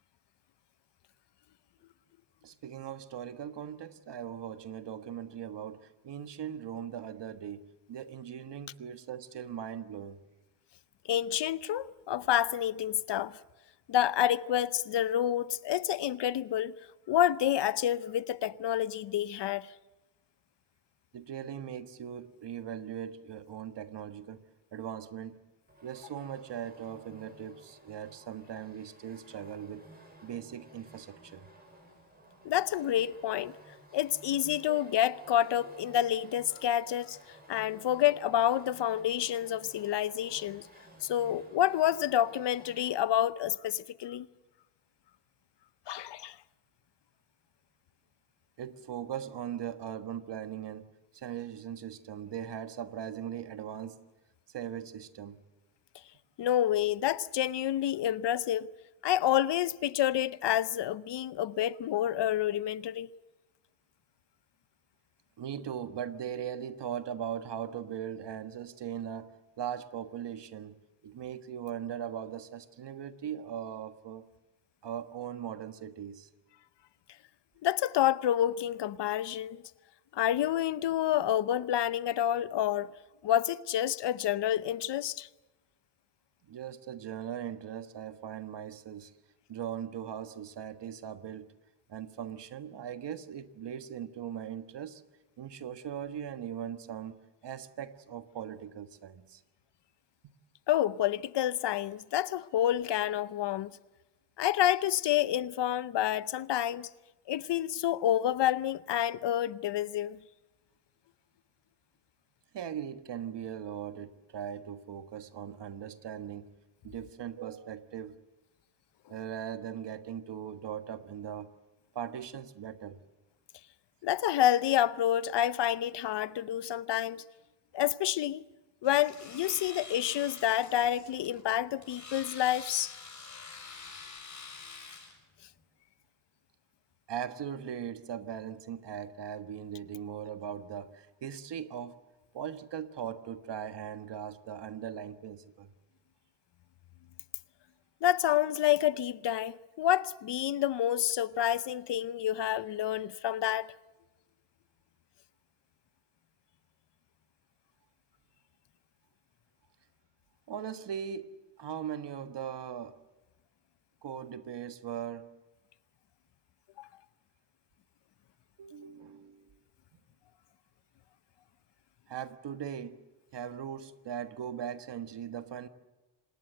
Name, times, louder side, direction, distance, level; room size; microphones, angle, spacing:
voice 1, 2.4-10.2 21.1-24.4 24.7-25.4 25.8-29.9 30.2-31.5 34.7-34.8 48.6-50.9 51.1-54.0 54.5-55.4 65.4-70.8 71.0-74.2 74.8-76.3 86.5-89.1 89.5-91.5 91.9-95.0 95.4-99.4 112.5-116.5 116.8-118.2 119.1-121.5 121.9-123.0 137.1-142.0 142.3-145.7 160.5-161.3 161.6-163.0 164.0-165.3 168.6-169.5 172.1-173.0 173.3-175.7, right 9 dB, 60° right, 1.5 m, -39 dB
voice 2, 11.1-13.4 13.9-16.7 17.1-19.7 32.4-33.6 33.9-37.2 37.5-40.6 41.0-44.3 45.9-46.4 56.4-58.7 59.0-63.1 77.6-79.6 80.1-82.9 83.2-85.3 100.7-103.7 104.4-106.9 107.3-110.2 124.0-127.2 127.7-128.4 128.8-132.9 148.0-153.7 166.8-166.9, left 11 dB, 60° left, 0.8 m, -28 dB
sound 1, 25.7-43.0, right 1 dB, 20° right, 7.3 m, -56 dB
Domestic sounds home sounds, 128.8-135.2, left 4 dB, 35° left, 6.1 m, -47 dB
27.5 x 19.5 x 7.8 m
cardioid pair, 100°, 48 cm